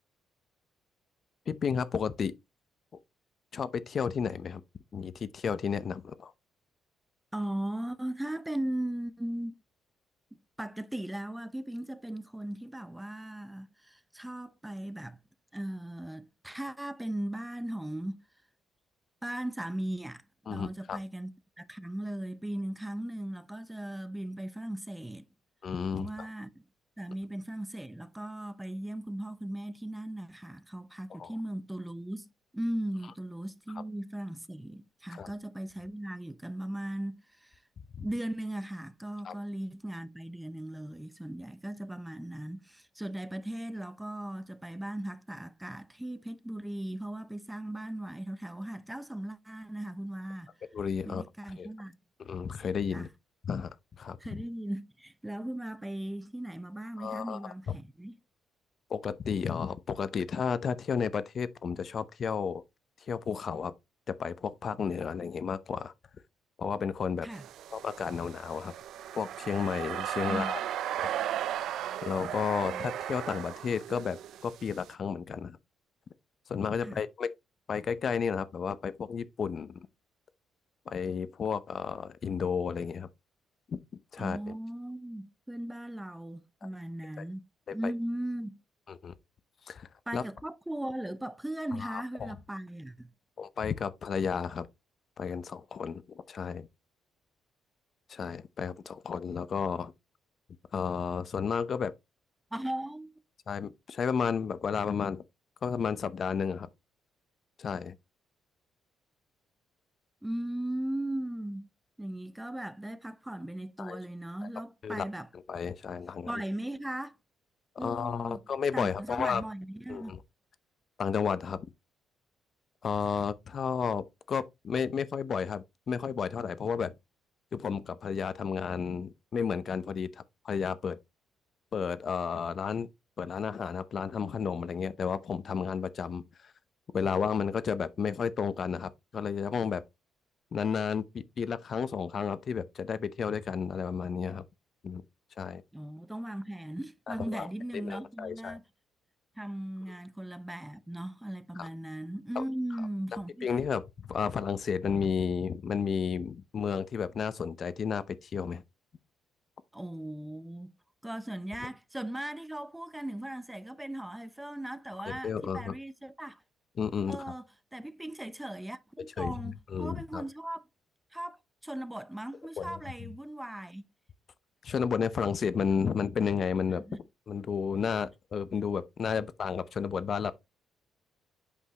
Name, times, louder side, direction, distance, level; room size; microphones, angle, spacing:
voice 1, 1.5-2.3 3.5-4.6 4.9-6.3 20.5-21.0 25.6-26.3 31.1-31.3 35.1-35.3 37.9-38.1 39.2-39.3 50.7-51.2 51.6-51.7 52.2-53.1 53.4-53.7 54.0-54.4 57.0-57.4 58.9-62.6 63.1-63.7 64.1-65.9 66.6-67.3 67.7-68.7 69.1-70.6 71.0-71.1 72.0-75.6 76.5-77.3 77.7-79.9 80.9-83.1 83.7-83.8 84.1-84.4 87.2-87.3 87.7-87.9 88.9-89.1 89.7-89.9 90.1-90.2 91.8-92.3 93.4-94.7 95.2-96.7 98.1-99.9 100.7-101.9 103.5-105.2 105.6-106.7 107.6-107.9 113.8-114.0 114.4-114.5 114.8-115.0 115.5-116.3 117.8-119.4 119.9-120.2 121.0-121.7 122.8-126.9 127.5-131.0 131.7-132.9 133.2-136.2 136.9-139.8 140.5-144.5 144.8-145.0 145.4-145.6 147.1-147.5 147.8-148.6 151.6-151.7 152.3-152.4 153.4-158.6 165.1-165.7 166.8-167.2 169.2-170.2 172.6-172.8 174.6-176.8 177.3-180.3, left 6 dB, 50° left, 0.7 m, -32 dB
voice 2, 7.3-9.6 10.6-15.2 15.5-18.2 19.2-20.2 20.5-25.3 25.9-26.6 27.0-32.3 32.5-37.6 38.0-50.5 51.1-52.0 52.9-53.1 54.2-58.2 67.2-67.5 70.3-70.5 72.6-72.9 76.8-77.0 84.2-87.4 87.7-88.6 90.1-93.1 102.5-103.1 110.2-111.7 112.0-115.3 116.2-117.2 117.8-118.4 118.7-120.2 145.7-148.6 149.4-153.5 159.7-160.7 161.0-166.4 167.1-167.5 167.7-170.7 171.1-173.8 176.8-177.0, right 1 dB, 10° right, 0.6 m, -38 dB
sound 1, 67.3-74.9, right 11 dB, 80° right, 0.5 m, -36 dB
8.3 x 5.3 x 2.9 m
cardioid pair, 90°, 0 cm